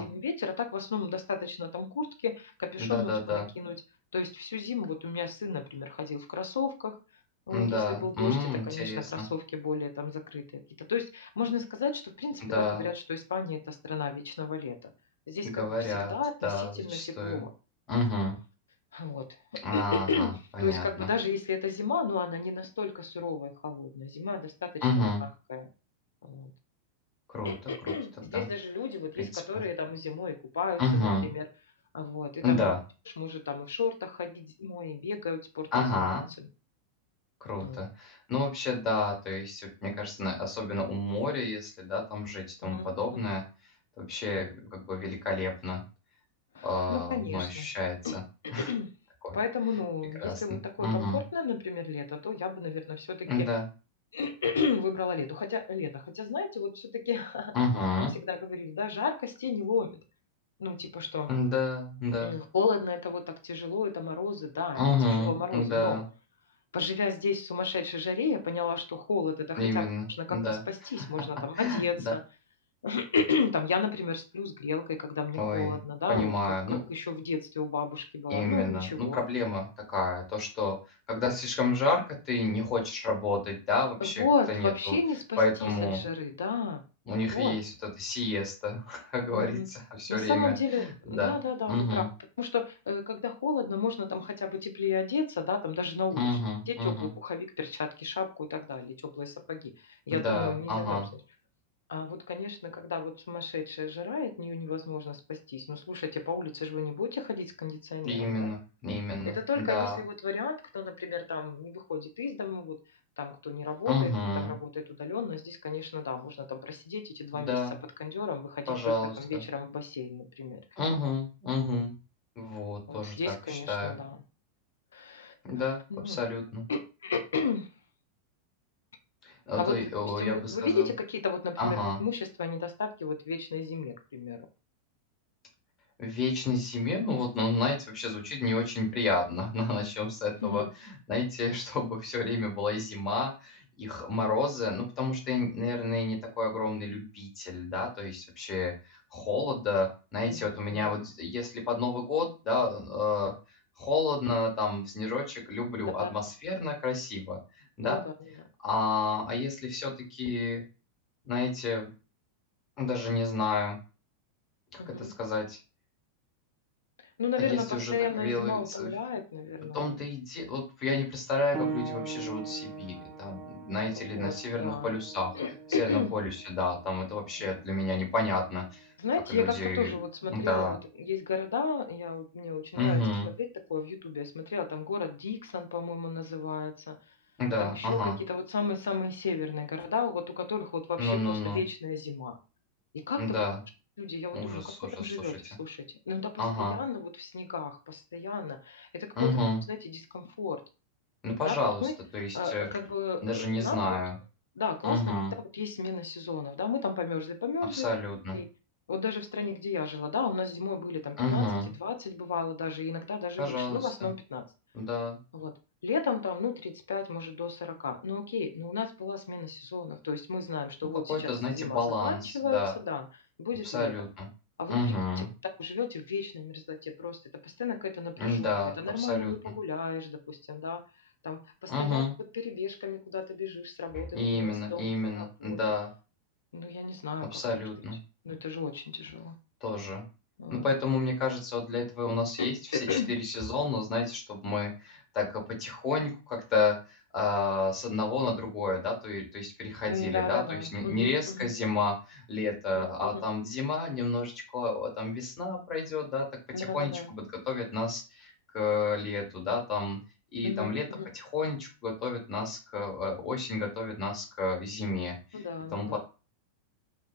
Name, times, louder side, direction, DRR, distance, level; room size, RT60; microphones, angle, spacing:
voice 1, 0.0-3.7 4.1-7.0 7.5-10.4 10.9-14.9 15.3-17.5 18.9-19.2 19.5-20.3 20.6-25.7 26.2-26.5 27.4-31.5 31.9-32.7 33.2-36.0 36.4-36.5 37.6-37.8 42.6-43.2 46.5-47.7 48.0-48.2 48.4-48.9 49.3-53.5 54.1-57.5 58.1-59.9 60.6-61.3 62.2-64.8 65.1-66.0 66.7-69.8 70.2-72.2 72.8-76.3 76.9-79.2 84.0-86.8 87.3-87.6 89.3-89.7 90.1-92.0 92.4-96.4 96.7-101.1 101.9-108.5 109.3-112.8 113.2-117.6 118.0-118.8 119.2-120.6 121.7-121.8 122.9-124.2 124.9-126.2 126.7-127.7 129.5-134.4 140.4-140.7 150.3-150.9 156.0-156.1 157.8-158.3 164.8-165.1 167.2-170.0 174.1-174.9 175.3-176.1 177.4-177.5 179.0-187.0 187.6-192.4 192.9-193.4 194.0-194.6 195.0-195.8 196.1-196.4 196.7-199.3 199.7-200.6 201.4-201.6 201.8-201.9 202.3-203.9 204.6-205.1 205.5-207.9 208.3-208.5 208.9-214.4 215.3-215.5 215.8-223.1 223.4-223.9 224.6-224.9 225.6-228.5 228.8-230.8 231.2-232.0 232.3-235.6 236.5-237.4 238.2-239.4 240.4-240.7 242.4-242.5 242.7-243.1 249.9-251.5 252.7-253.2 256.5-257.1 260.4-260.7 260.9-261.1 265.3-266.0, left 6 dB, 65° left, 7 dB, 0.4 m, -33 dB
voice 2, 2.8-3.4 7.5-9.3 12.4-12.8 15.4-16.1 16.4-17.4 17.9-18.4 19.6-21.1 24.8-25.2 27.3-27.5 27.8-27.9 28.3-28.5 29.2-29.6 30.8-31.3 32.4-32.8 35.7-36.3 37.4-43.4 44.0-45.8 46.6-48.2 48.5-48.7 49.2-49.4 50.2-51.2 53.2-53.6 57.5-58.1 61.3-62.4 64.7-66.0 69.6-70.6 71.0-71.1 71.5-72.1 75.4-75.8 76.1-76.8 78.3-80.7 81.1-85.0 85.4-86.0 87.1-87.7 88.0-91.3 91.7-92.1 96.1-97.1 100.1-101.1 108.0-110.0 113.9-114.5 117.3-117.8 118.7-119.4 120.8-121.9 122.4-124.0 125.4-126.6 129.2-130.8 131.6-132.0 136.0-153.3 153.8-158.0 158.6-160.6 161.2-161.9 162.8-163.8 164.7-165.6 167.4-168.9 169.7-175.3 175.8-178.9 179.3-179.9 180.3-180.7 182.7-183.3 187.4-188.2 191.0-191.6 193.2-193.6 194.3-195.3 196.4-196.8 199.2-199.6 201.2-201.8 202.1-202.7 203.2-204.1 204.8-205.3 207.7-208.4 211.2-211.7 213.4-213.9 214.7-215.2 221.1-222.7 223.6-224.3 224.7-225.3 228.2-229.3 231.7-232.2 234.1-235.9 237.3-238.0 239.6-240.0 240.5-256.2 256.6-256.9 257.5-260.0 260.3-260.8 261.1-266.0, left 3 dB, 30° left, 1 dB, 0.9 m, -31 dB
sound 1, 171.5-181.8 182.7-182.8 183.6-183.7, right 4 dB, 15° right, 0.5 m, -42 dB
2.9 x 2.2 x 2.3 m, 0.32 s
figure-of-eight pair, 90°, 0 cm